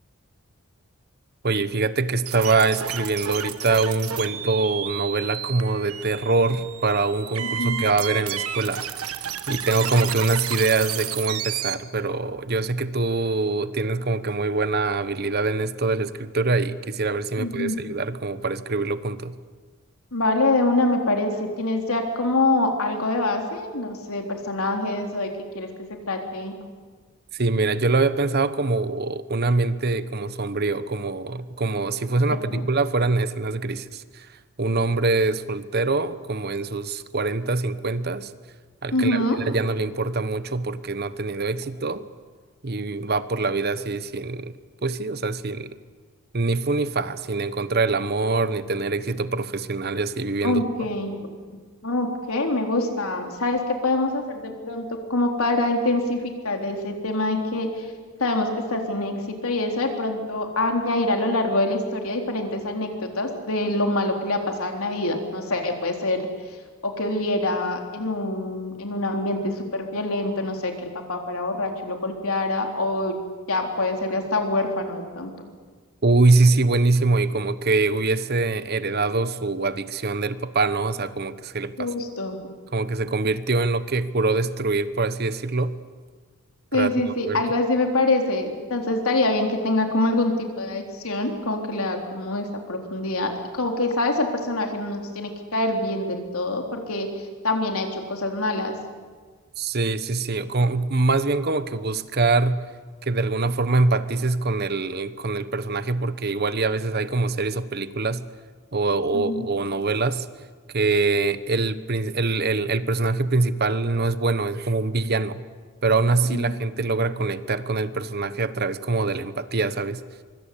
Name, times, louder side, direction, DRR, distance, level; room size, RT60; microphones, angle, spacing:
voice 1, 1.4-8.8 9.5-19.3 27.3-34.3 34.6-38.3 38.8-42.1 42.6-44.5 44.8-45.7 46.3-50.6 76.0-81.9 82.7-85.8 86.7-86.9 87.2-87.4 99.6-102.6 103.0-108.2 108.7-110.3 110.7-115.4 115.8-120.0, right 3 dB, 45° right, 13 dB, 1.0 m, -24 dB
sound 1, 2.3-11.7, right 9 dB, 85° right, 1.5 m, -31 dB
voice 2, 7.4-7.8 17.4-17.9 20.1-26.5 32.5-32.6 38.9-39.4 50.4-51.3 51.8-57.9 58.2-73.2 73.5-75.3 81.8-82.4 86.7-98.7 109.1-109.5 116.3-116.5, left 2 dB, 80° left, 3 dB, 3.8 m, -25 dB
24.5 x 24.5 x 8.5 m, 1.5 s
head